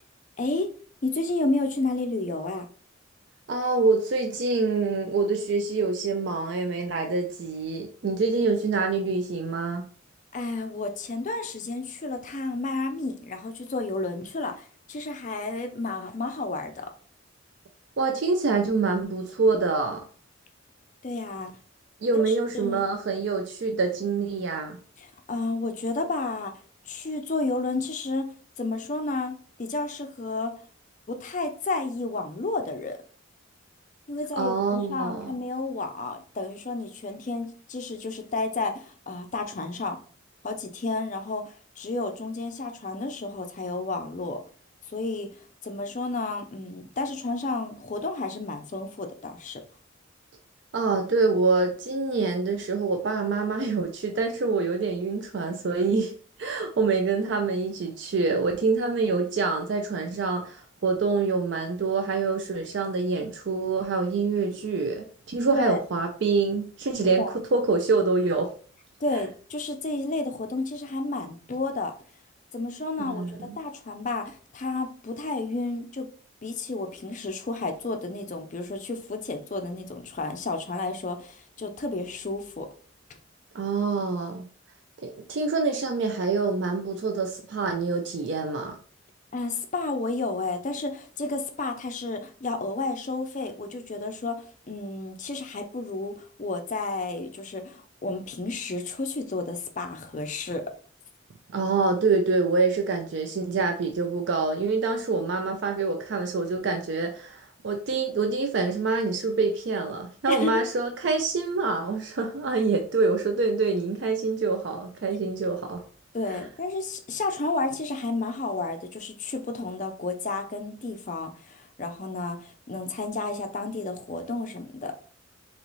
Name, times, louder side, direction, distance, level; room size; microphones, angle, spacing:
voice 1, 0.4-0.7 1.0-2.7 10.3-16.9 21.0-21.5 22.1-22.8 25.0-26.5 26.9-28.3 28.6-30.6 31.1-33.0 34.1-40.0 40.4-44.4 44.9-45.3 45.6-49.6 65.5-65.8 67.2-67.4 69.0-71.9 72.5-76.1 76.4-82.7 89.3-100.6 110.3-110.5 116.1-124.9, left 3 dB, 35° left, 0.4 m, -31 dB
voice 2, 3.5-9.8 18.0-20.0 22.0-24.8 34.4-35.3 50.7-56.1 56.4-68.5 73.0-73.6 83.5-84.5 85.0-88.8 101.5-115.8, right 4 dB, 55° right, 0.4 m, -26 dB
3.9 x 3.0 x 3.0 m
head